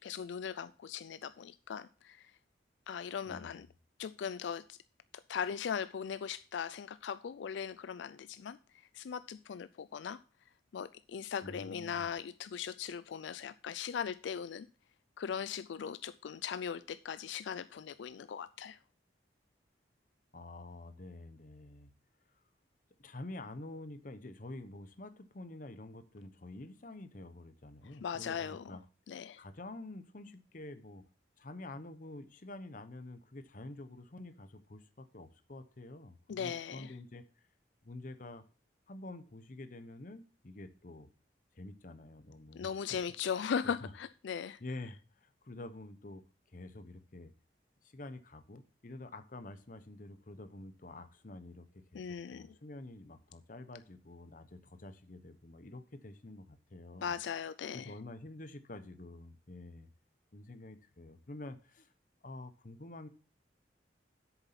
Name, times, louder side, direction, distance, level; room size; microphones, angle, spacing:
voice 1, 0.0-2.3 2.9-3.7 4.0-4.8 5.3-10.2 10.7-14.7 15.2-18.8 28.0-28.8 29.1-29.4 36.3-36.9 42.5-44.6 51.9-52.5 57.0-57.9, left 7 dB, 80° left, 0.4 m, -39 dB
voice 2, 3.3-3.6 11.4-12.1 20.3-21.9 23.0-28.8 29.4-31.0 31.4-37.2 37.8-38.4 38.9-41.1 41.5-42.8 43.6-43.9 44.6-46.2 46.5-47.3 47.8-52.0 52.3-57.1 57.7-59.9 60.3-61.9 62.2-63.1, left 2 dB, 45° left, 0.9 m, -48 dB
8.1 x 6.9 x 5.7 m
head